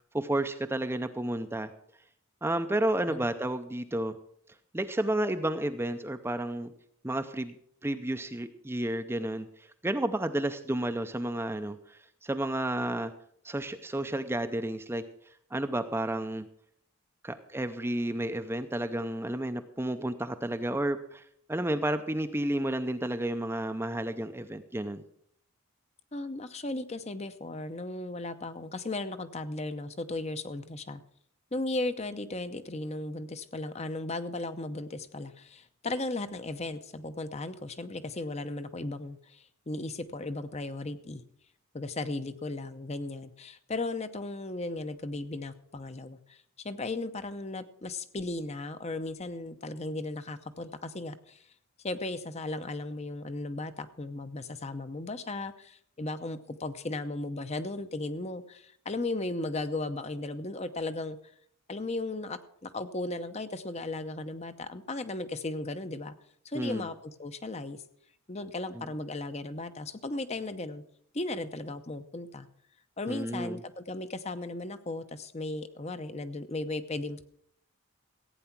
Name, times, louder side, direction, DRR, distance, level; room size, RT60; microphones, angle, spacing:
voice 1, 0.1-1.7 2.4-4.2 4.7-6.7 7.0-7.5 7.8-9.5 9.8-13.1 13.4-15.1 15.5-16.5 17.2-21.2 21.5-25.0 66.5-66.9 68.8-68.9 73.1-73.6, right 1 dB, 10° right, 9 dB, 0.5 m, -31 dB
voice 2, 26.1-31.0 31.5-41.2 41.7-51.4 51.8-61.2 61.7-66.1 66.4-67.8 68.3-70.8 71.1-72.5 73.0-77.2, left 2 dB, 30° left, 11 dB, 0.7 m, -36 dB
15.0 x 9.1 x 5.9 m, 0.67 s
head